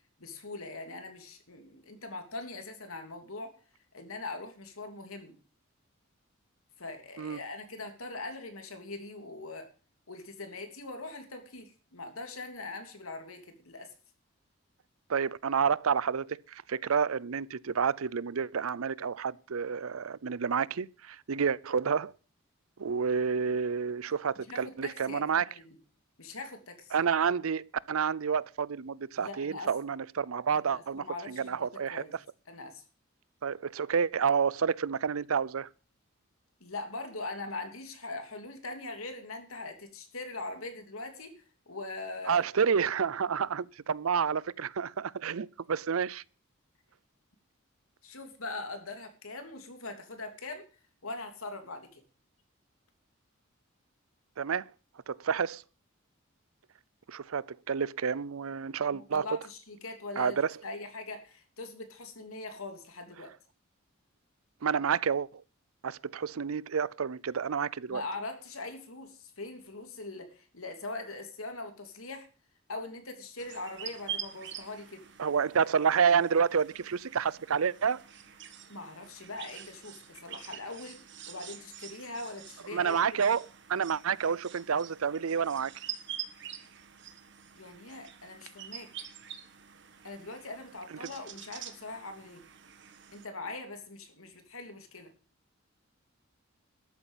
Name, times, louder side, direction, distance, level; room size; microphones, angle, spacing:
voice 1, 0.2-3.6 3.9-5.4 6.8-9.7 10.1-13.9 24.5-25.2 25.6-25.8 26.2-26.9 29.2-29.7 30.5-32.2 32.5-32.8 36.6-41.3 41.7-42.5 48.0-50.7 51.0-52.0 58.9-60.4 60.6-63.3 67.9-72.3 72.7-75.0 78.7-81.0 81.3-83.3 87.6-88.9 90.0-92.4 93.1-95.1, left 2 dB, 90° left, 3.1 m, -42 dB
voice 2, 15.1-22.1 22.8-25.5 26.9-32.0 33.4-35.7 42.3-46.2 54.4-54.7 55.1-55.6 57.1-59.3 60.2-60.5 64.6-65.3 65.8-68.0 75.2-78.0 82.7-85.7 91.0-91.1, right 6 dB, 85° right, 0.6 m, -29 dB
sound 1, 73.4-93.3, right 9 dB, 55° right, 1.7 m, -46 dB
13.0 x 8.4 x 7.3 m
head